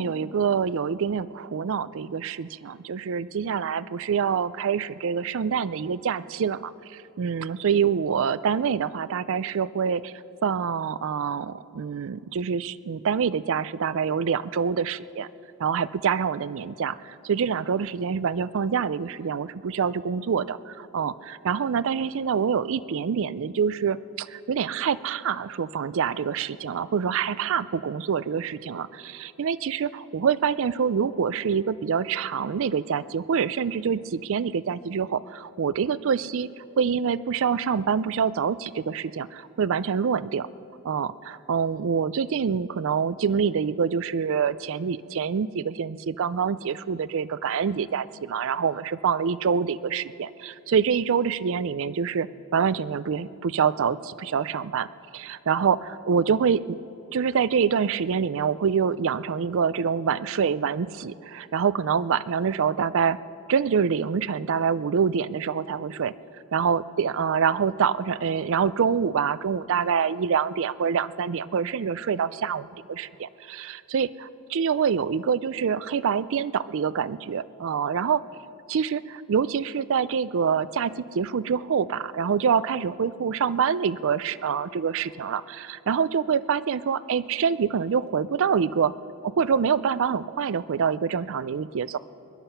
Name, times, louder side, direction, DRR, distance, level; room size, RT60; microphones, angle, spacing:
voice 1, 0.0-10.1 10.4-15.3 15.6-40.5 40.8-54.9 55.1-56.8 57.1-63.2 63.5-66.1 66.5-78.2 78.7-88.9 89.2-92.0, right 6 dB, 65° right, 17 dB, 0.4 m, -26 dB
21.0 x 11.5 x 5.6 m, 2.8 s
head